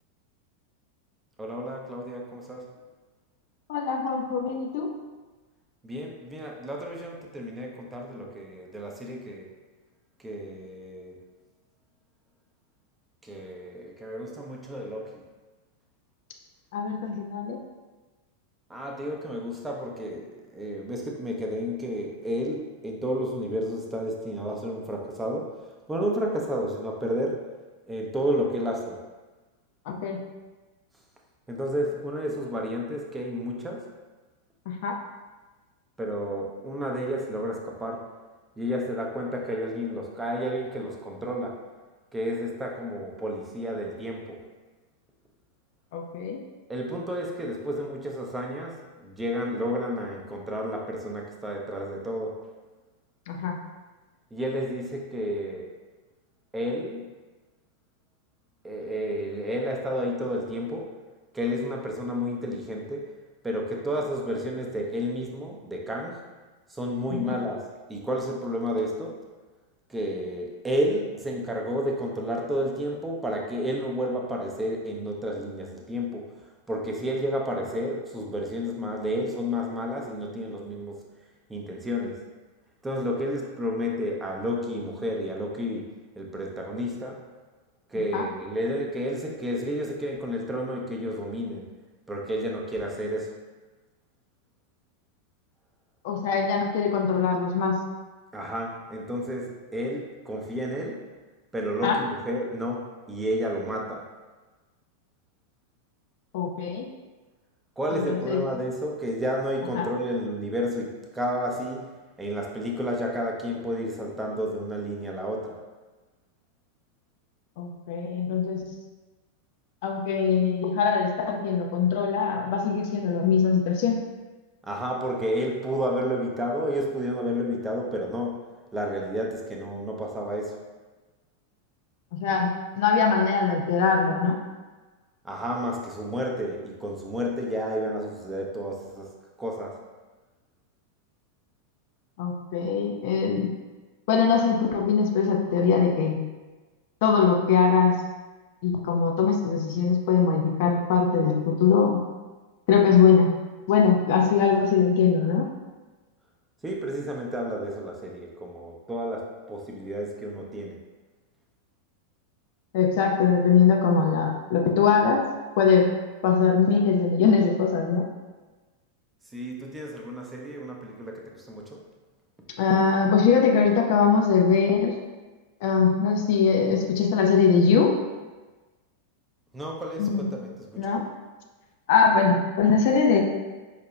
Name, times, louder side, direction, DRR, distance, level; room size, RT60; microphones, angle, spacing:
voice 1, 1.4-2.7 5.8-9.5 10.2-11.2 13.2-15.2 18.7-25.6 25.9-27.5 27.9-29.0 31.5-33.9 36.0-38.1 38.6-41.6 42.1-44.4 46.7-52.4 54.3-55.7 56.5-57.1 58.6-60.9 61.3-63.2 63.4-66.2 66.7-67.6 67.9-69.2 69.9-76.3 76.7-81.0 81.5-82.2 82.8-87.2 87.9-91.7 92.1-93.4 98.3-101.1 101.5-104.1 107.8-111.9 112.2-115.6 124.6-128.4 128.7-130.6 135.2-139.1 139.4-139.8 156.6-160.8 169.3-171.8 179.5-180.9, equal, 10° right, -1 dB, 0.6 m, -31 dB
voice 2, 3.7-4.9 16.7-17.6 29.9-30.2 34.7-35.0 45.9-46.4 53.3-53.6 67.2-67.4 88.1-88.2 96.0-97.8 101.8-102.0 106.3-106.9 107.9-108.4 109.7-109.9 117.6-118.6 119.8-124.0 132.1-132.5 132.7-134.4 142.2-143.5 144.1-146.2 147.0-148.0 148.6-152.0 152.7-153.3 153.7-155.5 162.7-165.2 165.6-165.9 166.2-168.0 172.6-175.0 175.6-177.9 180.0-180.3 180.8-181.0 181.9-183.2, left 6 dB, 50° left, 2 dB, 0.4 m, -22 dB
4.9 x 2.7 x 2.3 m, 1.2 s
figure-of-eight pair, 90°, 0 cm